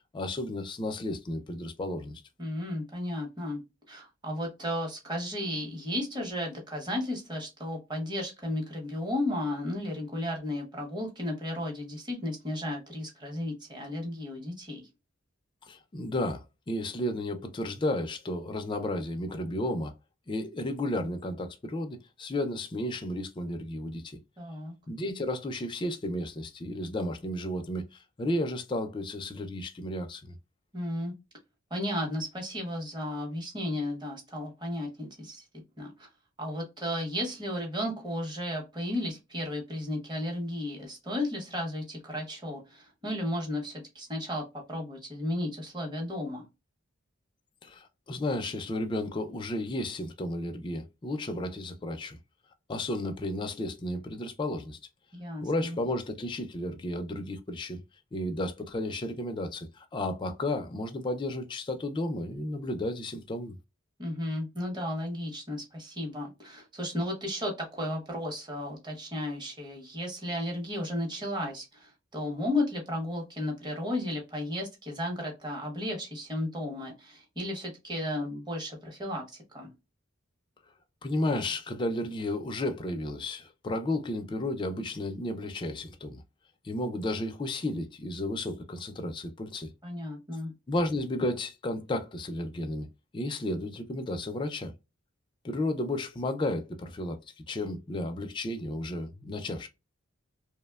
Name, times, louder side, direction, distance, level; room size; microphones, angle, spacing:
voice 1, 0.1-2.2 15.7-19.9 20.3-24.2 24.9-30.4 47.6-52.2 52.7-54.8 55.4-57.8 58.1-63.6 81.0-86.2 86.6-89.7 90.7-92.9 93.1-94.7 95.4-99.7, left 1 dB, 25° left, 0.3 m, -33 dB
voice 2, 2.4-3.6 3.9-14.9 24.4-24.7 30.7-31.1 31.7-35.4 35.8-36.1 36.4-46.5 55.1-55.8 64.0-79.7 89.8-90.5, left 1 dB, 20° right, 0.8 m, -34 dB
2.9 x 2.0 x 2.2 m
head